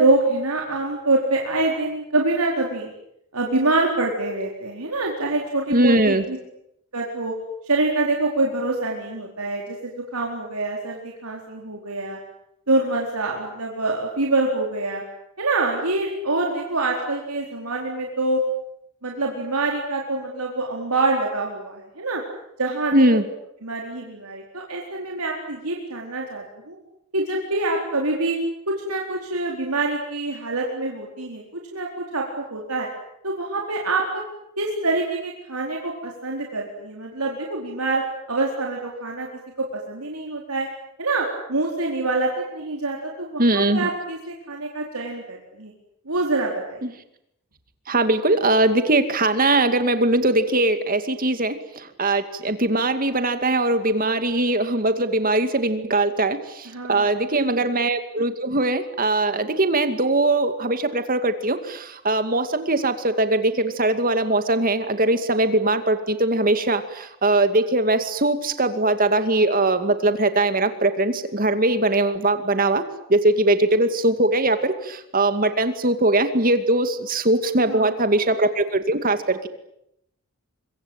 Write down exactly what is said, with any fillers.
लोग हैं ना आम तौर पे आए दिन कभी ना कभी अ, बीमार पड़ते रहते हैं, है ना? चाहे छोटी-मोटी हुँ। चीज़ दिक्कत हो, शरीर का देखो कोई भरोसा नहीं होता है, जैसे जुकाम हो गया, सर्दी-खाँसी हो गया, नॉर्मल सा मतलब अ, फ़ीवर हो गया, है ना? ये और देखो आजकल के ज़माने में तो मतलब बीमारी का तो मतलब अम्बार लगा हुआ है, है ना? जहाँ देखो हुँ। बीमारी ही बीमारी। तो ऐसे में मैं आपसे ये जानना चाहती हूँ कि जब भी आप कभी भी कुछ ना कुछ बीमारी की हालत में होती हैं, कुछ ना कुछ आपको होता है, तो वहाँ पे आप किस तरीके के खाने को पसंद करती हैं? मतलब देखो बीमार अवस्था में तो खाना किसी को पसंद ही नहीं होता है, है ना? मुँह से निवाला तक नहीं जाता, तो वहाँ पे आप हुँ। कैसे खाने का चयन करती हैं? वो ज़रा बताइए। हाँ, बिल्कुल अ, देखिए खाना अगर मैं बोलूँ तो देखिए ऐसी चीज़ है अ, च बीमार भी बनाता है और बीमारी अ, मतलब बीमारी से भी निकालता है। अ, हाँ, देखिए मगर मैं बोलूँ तो है अ, देखिए मैं दो हमेशा प्रेफ़र करती हूँ। अ, मौसम के हिसाब से होता है अगर देखिए सर्द वाला मौसम है, अगर इस समय बीमार पड़ती हूँ तो मैं हमेशा अ, देखिए मैं सूप्स का बहुत ज़्यादा ही अ, मतलब रहता है मेरा प्रेफ़रेंस घर में ही बने हुआ बना हुआ, जैसे कि वेजिटेबल सूप हो गया या फिर अ, मटन सूप हो गया, ये दो स सूप्स मैं अच्छा। बहुत हमेशा प्रेफ़र करती हूँ, ख़ास करके।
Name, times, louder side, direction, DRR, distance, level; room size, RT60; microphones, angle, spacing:
voice 1, 0.0-2.9 3.3-6.4 6.9-7.3 7.6-12.2 12.7-15.0 15.4-18.4 19.0-22.2 22.6-23.0 23.6-26.8 27.1-28.4 28.7-32.9 33.2-34.2 34.6-39.3 39.6-40.7 41.0-45.7 46.1-46.8 56.6-57.8 77.5-78.0, right 2 dB, 85° right, -1 dB, 4.3 m, -25 dB
voice 2, 5.7-6.2 22.9-23.2 43.4-43.9 46.8-46.9 47.9-51.6 52.0-56.4 56.9-72.8 73.1-79.5, right 2 dB, 40° right, 9 dB, 2.3 m, -21 dB
25.0 x 23.5 x 9.0 m, 0.80 s
head